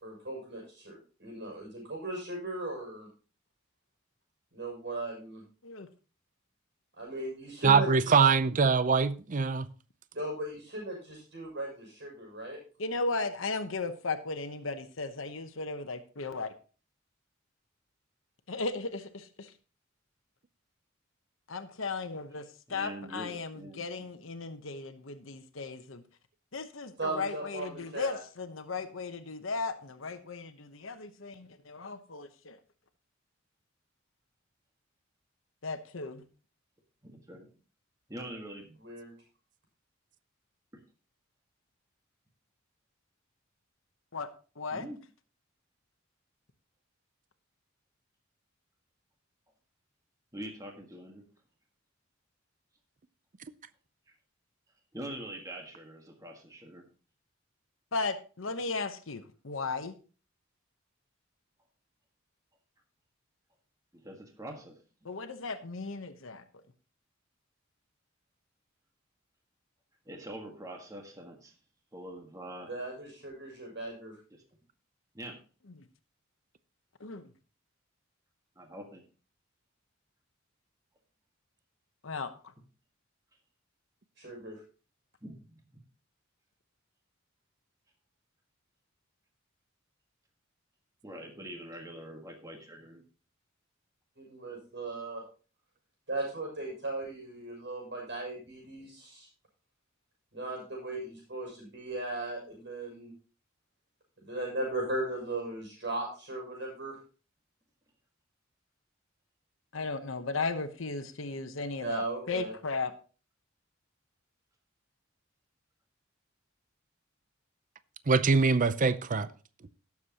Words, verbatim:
or coconut sugar. You know, is it coconut sugar or you know what I'm? I mean, you not refined uh, white. Yeah. No, but you shouldn't just do regular sugar, right? You know what? I don't give a fuck what anybody says. I use whatever they feel like. I'm telling you, the stuff mm-hmm. I am getting inundated with these days of this is the right way to do this, and the right way to do that, and the right way to do the other thing, and they're all full of shit. That too. That's right. The only really weird. What? What? Who are you talking to, Andrew? The only really bad sugar is the processed sugar. But let me ask you, why? Because it's processed. But what does that mean exactly? It's over-processed and it's full of... Uh, the other sugars are better. Just, yeah. Mm. Not healthy. Well... Sugar. Right, but even regular, like, white sugar. With, uh... That's what they tell you, you're low by diabetes. Not the weight you're supposed to be at, and then... Then I never heard of those drops or whatever. I don't know, but I refuse to use any of that oh, okay. fake crap. What do you mean by fake crap?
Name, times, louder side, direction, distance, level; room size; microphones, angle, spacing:
voice 1, 0.0-3.1 4.5-5.4 7.0-8.1 10.1-12.6 27.0-28.2 38.8-39.1 72.7-74.2 84.2-84.6 94.2-95.2 96.1-99.3 100.3-103.1 104.2-107.0 111.8-112.5, right 2 dB, 55° right, 6.3 m, -37 dB
voice 2, 7.6-9.7 118.1-119.3, right 5 dB, 40° right, 0.6 m, -23 dB
voice 3, 12.8-16.5 18.5-19.5 21.5-22.4 22.7-26.0 26.5-32.6 35.6-36.2 44.1-44.3 44.6-44.9 57.9-60.0 65.0-66.4 77.0-77.3 82.0-82.3 109.7-112.9, left 3 dB, 70° left, 1.0 m, -36 dB
voice 4, 22.3-24.1 37.0-37.5 38.1-38.8 44.7-45.0 50.3-51.2 54.9-56.9 64.0-64.8 70.1-71.5 71.9-72.7 74.3-74.4 75.1-75.4 78.6-79.0 85.2-85.6 91.0-93.0, right 1 dB, 15° right, 1.6 m, -44 dB
17.5 x 7.2 x 2.9 m
head